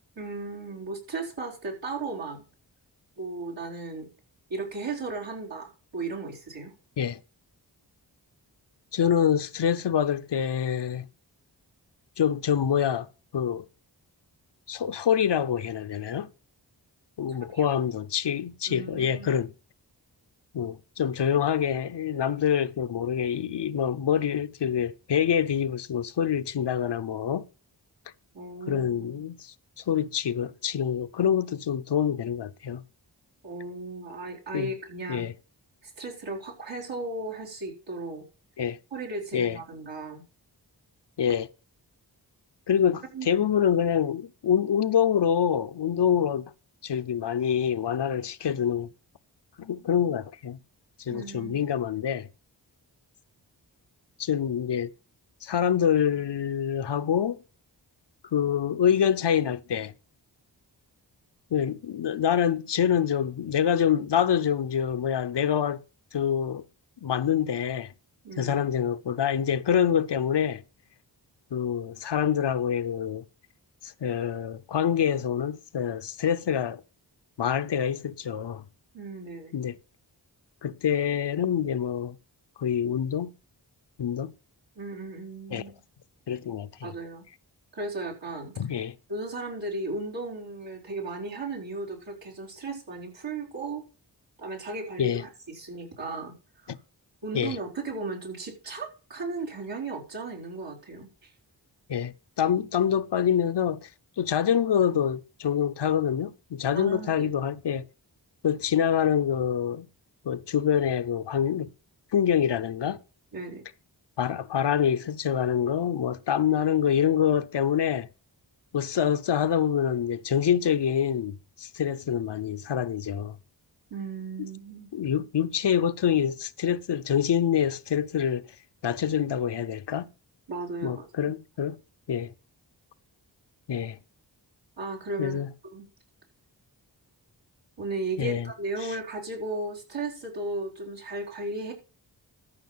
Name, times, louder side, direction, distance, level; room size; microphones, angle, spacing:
voice 1, 0.2-2.4 3.2-4.1 4.5-6.7 17.3-17.7 18.7-19.4 28.3-29.2 33.4-35.3 35.8-38.2 38.9-40.2 43.1-43.3 51.1-51.6 68.2-68.6 78.9-79.6 84.8-85.7 86.8-87.2 87.7-88.5 89.1-93.8 94.4-96.3 96.6-96.7 97.2-101.3 106.7-107.3 113.3-113.6 123.9-124.9 130.5-131.1 134.8-135.4 135.7-135.8 137.8-141.7, right 3 dB, 85° right, 4.3 m, -35 dB
voice 2, 8.9-11.1 12.2-13.1 13.3-13.7 14.7-16.3 17.2-19.5 20.5-27.4 28.7-32.8 34.5-34.7 35.1-35.3 38.6-38.8 39.3-39.6 41.2-41.5 42.7-46.4 46.8-48.9 49.6-50.6 51.0-52.3 54.2-54.9 55.4-57.4 58.3-59.9 61.5-65.8 66.1-66.6 67.0-67.9 68.4-70.6 71.5-73.2 73.8-76.8 77.4-78.6 79.5-79.8 80.6-82.2 82.6-83.3 84.0-84.3 85.5-85.6 86.3-86.9 88.6-88.9 95.0-95.2 96.7-96.8 97.3-97.5 101.9-103.9 104.2-107.8 108.4-109.9 110.2-111.7 112.1-113.0 114.2-118.1 118.7-123.4 124.9-128.5 128.8-130.1 130.8-131.8 132.1-132.3 133.7-134.0 135.2-135.5 138.2-138.5, left 8 dB, 70° left, 0.7 m, -26 dB
13.5 x 5.7 x 5.6 m
cardioid pair, 45°, 43 cm